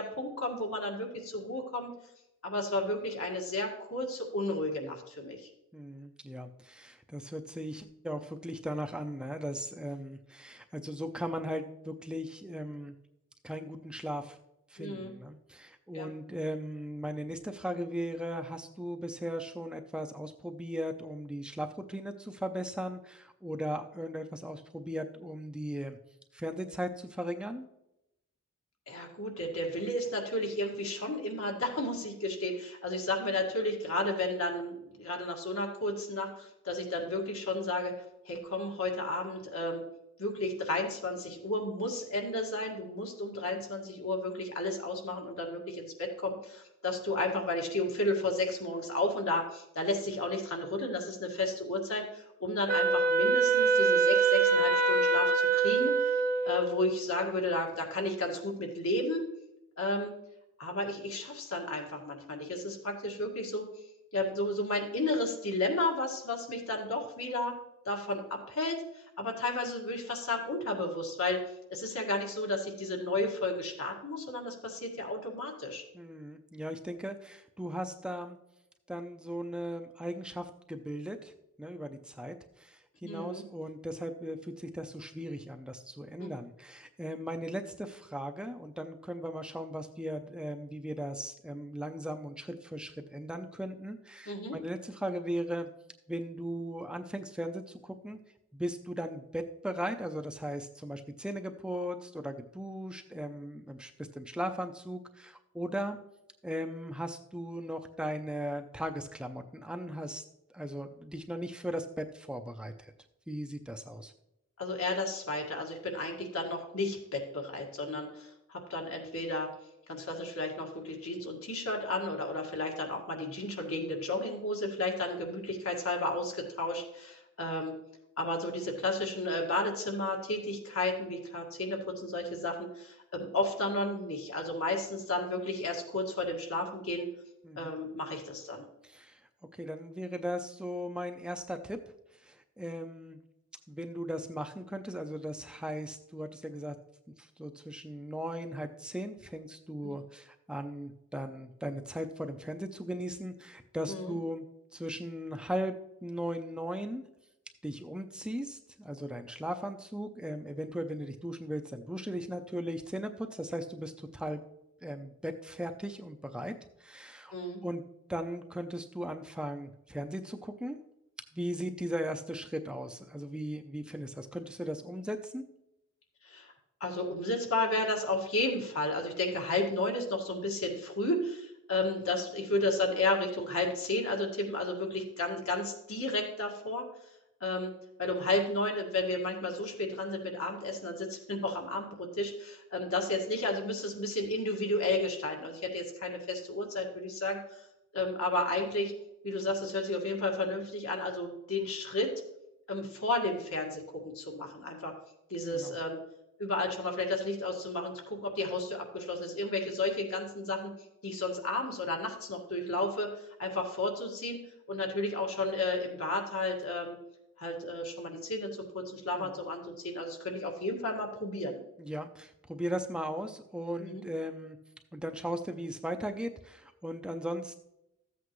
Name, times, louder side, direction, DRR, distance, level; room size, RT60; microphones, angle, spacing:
voice 1, 0.0-1.9 2.4-5.5 14.8-15.1 15.9-16.1 28.9-37.9 38.3-39.8 40.2-56.0 56.4-59.3 59.8-60.2 60.6-63.6 64.1-67.5 67.9-68.8 69.2-75.8 83.0-83.4 86.2-86.3 94.3-94.6 114.6-119.5 119.9-127.7 128.2-137.1 137.6-138.7 153.9-154.2 167.3-167.6 176.2-176.5 176.8-186.8 187.4-187.7 188.0-197.6 197.9-198.9 199.2-202.1 202.7-204.9 205.3-206.0 206.4-210.7 211.0-213.1 213.4-214.4 214.7-217.0 217.4-221.6 223.8-224.0, left 2 dB, 75° left, 1 dB, 1.9 m, -33 dB
voice 2, 5.7-12.9 13.4-14.4 14.7-26.0 26.3-27.6 75.9-78.4 78.9-81.3 81.6-95.7 96.1-98.2 98.5-106.0 106.4-110.2 110.5-112.9 113.3-114.1 137.4-137.8 138.8-139.2 139.5-141.8 142.2-143.2 143.7-146.8 147.2-154.5 154.7-155.8 156.0-157.1 157.6-164.4 164.8-166.5 166.8-167.3 167.6-167.8 168.1-170.8 171.3-175.4 205.5-205.7 219.1-219.4 221.8-224.6 224.9-227.6, equal, 5° right, 5 dB, 0.5 m, -38 dB
Wind instrument woodwind instrument, 52.7-57.0, right 4 dB, 40° right, 0.8 m, -25 dB
13.5 x 8.2 x 3.1 m, 0.85 s
head